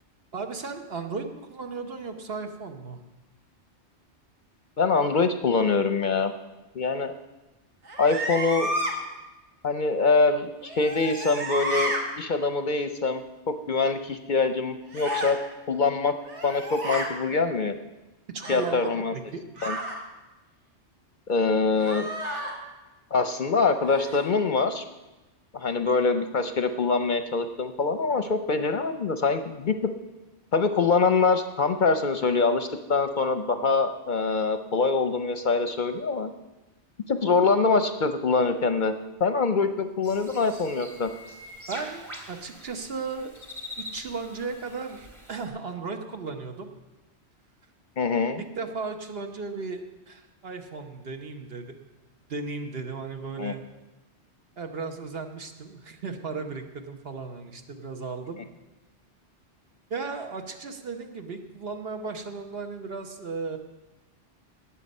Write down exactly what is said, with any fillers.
Abi sen Android mi kullanıyordun yoksa iPhone mu? Ben Android kullanıyorum ya. Yani iPhone'u hani eğer şey değilsem böyle iş adamı değilsem çok güvenlik ihtiyacım yoksa kullanmak bana çok mantıklı gelmiyor. Hiç Fiyat kullandın mı performans peki? açısından. Ee, Aslında arkadaşlarımın var. Hani böyle birkaç kere kullanmaya çalıştım falan ama çok beceremedim de sanki bir tık tabii kullananlar tam tersini söylüyor. Alıştıktan sonra daha e, kolay olduğunu vesaire söylüyor ama bir tık zorlandım açıkçası kullanırken de. Sen Android'de kullanıyordun iPhone mu yoksa? Ben açıkçası üç yıl önceye kadar Android kullanıyordum. Hı hı. İlk defa üç yıl önce bir iPhone deneyeyim dedi. Deneyeyim dedim hani Hı böyle ya biraz özenmiştim. Para biriktirdim falan hani işte biraz aldım. Ya açıkçası dediğim gibi ilk kullanmaya başladığımda hani biraz e,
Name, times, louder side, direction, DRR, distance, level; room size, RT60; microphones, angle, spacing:
voice 1, 0.3-3.0 18.3-19.4 41.7-43.3 43.8-46.7 48.6-51.7 52.3-53.6 54.6-58.4 59.9-63.6, right 4 dB, 60° right, 5 dB, 1.3 m, -35 dB
voice 2, 4.8-6.3 6.7-7.1 8.0-8.7 9.6-15.4 15.7-16.1 16.4-17.7 18.5-19.1 19.6-19.8 21.3-22.1 23.1-24.8 25.5-29.9 30.5-36.3 37.1-38.9 39.2-41.1 48.0-48.4 53.4-53.5, left 4 dB, 50° left, 9 dB, 0.7 m, -24 dB
sound 1, 7.8-8.9 10.6-12.0 14.9-15.4 16.2-17.1 18.4-18.8 19.6-20.0 21.8-22.6 23.8-24.3, right 1 dB, 90° right, 2.0 m, -31 dB
sound 2, 40.0-45.5, left 1 dB, 15° right, 1.6 m, -44 dB
19.0 x 7.0 x 5.4 m, 1.1 s
omnidirectional pair, 1.2 m